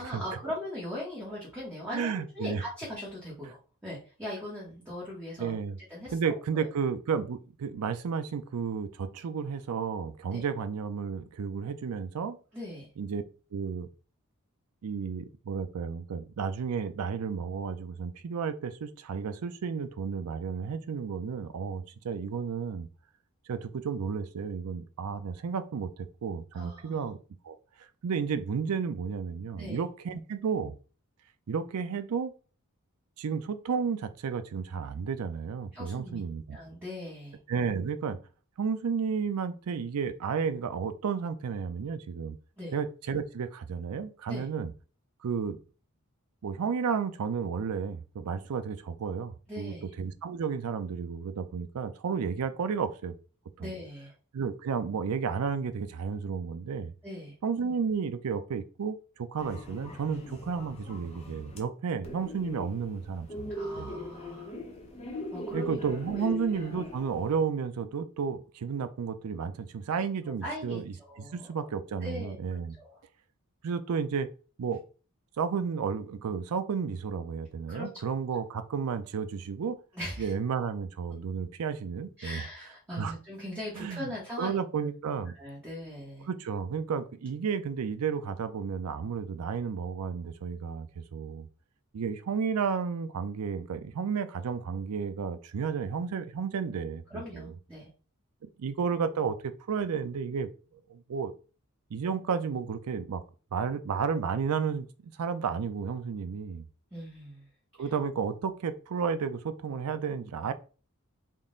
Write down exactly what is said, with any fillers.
아 그러니까. 그러면은 여행이 정말 좋겠네요. 아니면 꾸준히 예. 같이 가셔도 되고요. 예. "야 이거는 너를 위해서 예. 어쨌든 근데 했어." 근데 예. 그 그러니까 뭐 그 말씀하신 그 저축을 해서 네. 경제관념을 교육을 해 주면서 네. 인제 그 이 뭐랄까요? 그러니까 나중에 나이를 먹어 가지고선 필요할 때 쓸 수 자기가 쓸 수 있는 돈을 마련을 해 주는 거는 어 진짜 이거는 제가 듣고 좀 놀랐어요. 이건 아 내가 생각도 못 했고 정말 필요한 아. 거. 근데 인제 문제는 뭐냐면요. 네. 이렇게 해도 이렇게 해도 지금 소통 자체가 지금 잘 안 되잖아요, 그 형수님이랑. 형수님이랑 네. 예. 그러니까 형수님한테 이게 아예 그러니까 어떤 상태냐면요 지금. 네. 제가 제가 집에 가잖아요. 네. 가면은 그 뭐 형이랑 저는 원래 그 말수가 되게 적어요. 그리고 또 네. 되게 사무적인 사람들이고 그러다 보니까 서로 얘기할 거리가 없어요 보통. 네. 그래서 그냥 뭐 얘기 안 하는 게 되게 자연스러운 건데 네. 형수님이 이렇게 옆에 있고 조카가 있으면 저는 조카랑만 계속 얘기를 해요. 옆에 형수님이 없는 사람처럼. 아. 어 그러니까 또 그러게요. 형 예. 형수님도 저는 어려우면서도 또 기분 나쁜 것들이 많잖아요. 지금 쌓인 게 좀 쌓인 게 있어 있 있죠. 있을 수밖에 없잖아요. 네. 예. 그렇죠. 그래서 또 인제 뭐 썩은 얼 그 썩은 미소라고 해야 되나요? 그렇죠, 그런 거 그렇죠. 가끔만 지어 주시고 이제 웬만하면 저 눈을 피하시는 예. 아 좀 굉장히 불편한 상황이네요 그러다 보니까 정말. 네. 그렇죠. 그러니까 그 이게 근데 이대로 가다 보면은 아무래도 나이는 먹어가는데 저희가 계속 이게 형이랑 관계 그러니까 형네 가정 관계가 중요하잖아요, 형제 형제인데 그럼요. 그래도. 네. 이거를 갖다가 어떻게 풀어야 되는데 이게 뭐 이전까지 뭐 그렇게 막 말 말을 많이 나누는 사람도 아니고 형수님이. 음. 그러다 보니까 어떻게 풀어야 되고 소통을 해야 되는지를 아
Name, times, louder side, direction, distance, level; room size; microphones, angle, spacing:
voice 1, 0.0-5.5 5.9-6.7 10.3-10.4 12.5-12.9 26.5-27.0 29.5-29.8 35.7-36.2 36.5-37.4 42.6-42.8 44.3-44.5 49.5-49.8 53.6-54.1 57.0-57.4 63.5-64.6 65.1-65.8 66.2-66.4 70.2-71.5 72.0-73.0 77.7-78.1 79.9-80.3 82.2-84.6 85.4-86.3 97.1-97.9 106.9-107.5 107.8-107.9, left 1 dB, 10° right, 1.1 m, -40 dB
voice 2, 1.9-2.6 5.4-5.8 6.1-12.4 13.0-13.2 13.5-13.9 14.8-22.9 23.5-27.2 27.4-27.6 28.0-30.7 31.5-32.3 33.2-36.6 37.5-38.2 38.6-42.4 42.7-44.7 45.2-45.6 46.4-53.1 53.6-53.7 54.3-56.9 57.4-63.9 65.5-70.9 71.3-72.8 73.6-74.3 74.6-74.8 75.4-79.8 80.2-82.4 82.9-83.1 83.8-84.1 84.4-85.3 86.3-91.5 91.9-97.5 98.4-100.5 100.9-101.3 101.9-103.2 103.5-106.6 107.8-110.5, right 6 dB, 80° right, 0.4 m, -32 dB
sound 1, 59.4-61.6 62.0-67.4, left 1 dB, 30° left, 0.9 m, -40 dB
3.7 x 2.4 x 3.7 m
head